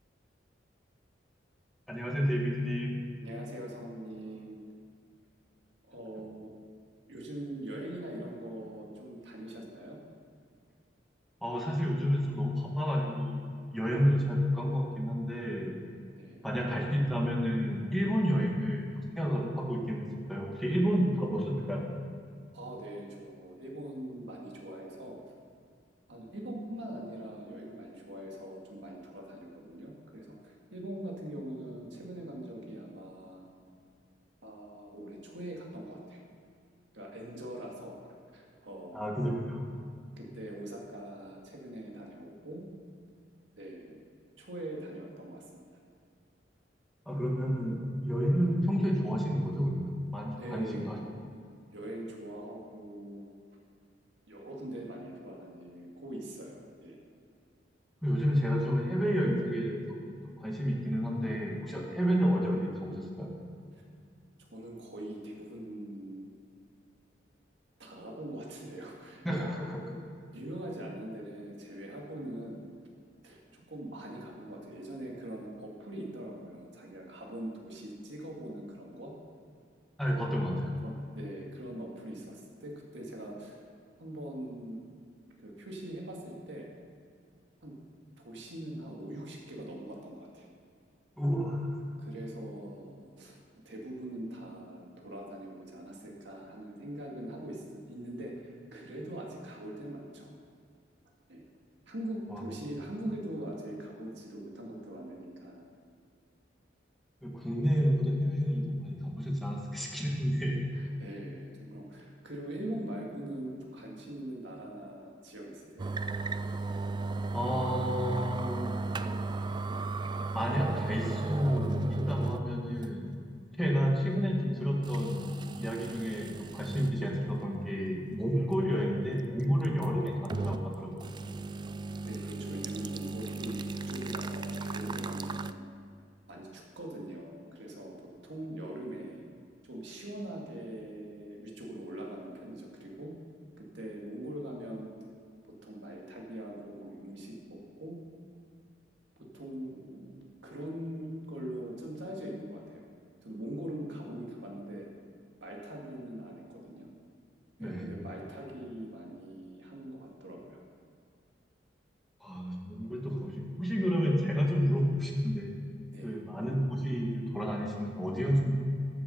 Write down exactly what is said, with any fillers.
안녕하세요, 데이비드님. 안녕하세요, 성우님. 어, 요즘 여행이나 이런 거 좀 다니셨어요? 어, 사실 요즘에 좀 너무 바빠가지고 여행을 잘 못 간 것 같긴 한데, 네. 만약 갈 수 있다면은 일본 여행을 좀 생각을 하고 있긴 했었어요. 혹시 일본 가보셨을까요? 아, 네. 저 일본 많이 좋아해서, 아, 일본뿐만 아니라 여행 많이 좋아해서 좀 많이 돌아다녔거든요. 그래서 일본 같은 경우는 최근에 간 적이 아마 아, 올해 초에 갔던 것 같아요. 그러니까 엔저라서 아, 어, 그죠, 그죠. 그때 오사카 최근에 다녀오고, 네, 초에 다녀왔던 것 같습니다. 아, 그러면 여행을 평소에 좋아하시는 거죠, 그러면? 많이 좀 다니시기도 네, 하시고. 여행 좋아하고 여러 군데 많이 돌아다니고 있어요. 예. 그리고 요즘에 제가 좀 해외여행 쪽에 좀 관심이 있기는 한데, 혹시 해외는 어디 어디 가보셨을까요? 저는 거의 대부분 다 가본 것 같은데요. 그러니까 유명하지 않은 데를 제외하고는 조금 많이 가본 것 같아요. 예전에 그런 어플이 있더라고요. 자기가 가본 도시 찍어보는 그런 거. 아, 네, 봤던 것 같아요. 그런, 네, 그런 어플이 있었을 때 그때 제가 한번 그 표시해봤을 때 한 도시는 한 오, 육십 개가 넘어갔던 것 같아요. 우와. 그래서 대부분은 다 돌아다녀 보지 않았을까 하는 생각은 하고 있, 있는데 그래도 아직 가볼 데는 많죠. 예. 한국 와, 도시, 한국에도 아직 가보지도 못한 곳도 많으니까. 국내보다 해외여행 좀 많이 가보셨지 않았을까 싶긴 한데. 네, 정말. 그리고 일본 말고는 좀 관심 있는 나라나 지역 있으세요? 어, 만약 갈 수 있다고 하면은, 제가 최근에 좀 들었던 이야기 중에 좀 관심 있게 제가 들었던 게 몽골 여행인데, 몽골을 여름에 가더라고 하더라고요. 네, 저희는 몽골이 조금 많이 춥거든요. 그래서 보통 여름에 좀 시원하게 위쪽으로 올라가는 편이죠. 그리고 그때 몽골 가면 보통 말 타기 하고 거기 음식 먹고 보통 그런 걸로 좀 짜여져 있는 것 같아요. 전 몽골은 가보긴 가봤는데 말 타기는 안 했거든요. 네. 여기는 말 타기 많이 하는 것 같더라고요. 아, 몽골도 가고 싶고. 혹시 그러면 제가 좀 물어보고 싶은데, 네. 그 많은 도시 돌아다니시면서 어디가 좀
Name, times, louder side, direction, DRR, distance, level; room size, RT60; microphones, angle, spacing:
voice 1, 1.9-2.9 11.4-13.4 13.7-15.8 16.4-21.8 38.9-39.8 47.1-51.0 58.0-63.3 69.3-70.0 80.0-80.5 91.2-91.7 102.3-102.4 107.2-110.6 117.3-119.1 120.3-123.0 123.6-131.0 157.6-157.9 162.2-165.6 166.0-168.5, equal, ahead, -2 dB, 1.9 m, -30 dB
voice 2, 3.2-4.6 5.8-6.5 7.1-10.0 16.1-16.4 22.5-25.2 26.1-33.5 34.4-36.2 36.9-39.1 40.2-42.7 43.6-44.0 44.4-45.4 50.4-51.3 51.7-53.4 54.3-57.0 64.5-66.3 67.8-69.5 70.3-72.8 73.2-79.1 80.2-80.4 80.8-83.6 84.0-84.8 85.4-86.7 87.6-87.7 88.2-90.5 92.0-93.4 93.7-100.3 101.3-101.4 101.9-105.7 110.7-115.9 132.0-135.6 136.3-137.9 138.2-139.2 139.6-143.1 143.6-144.9 145.4-148.0 149.3-152.8 153.2-154.9 155.4-156.9 157.6-160.6 165.9-166.2, right 1 dB, 70° right, -1 dB, 2.1 m, -42 dB
sound 1, 115.8-122.5 122.8-122.9 123.6-123.7 124.8-127.0 127.4-127.5 129.6-130.7 131.0-135.5, right 3 dB, 25° right, 0.3 m, -35 dB
13.5 x 7.1 x 5.5 m, 2.3 s
head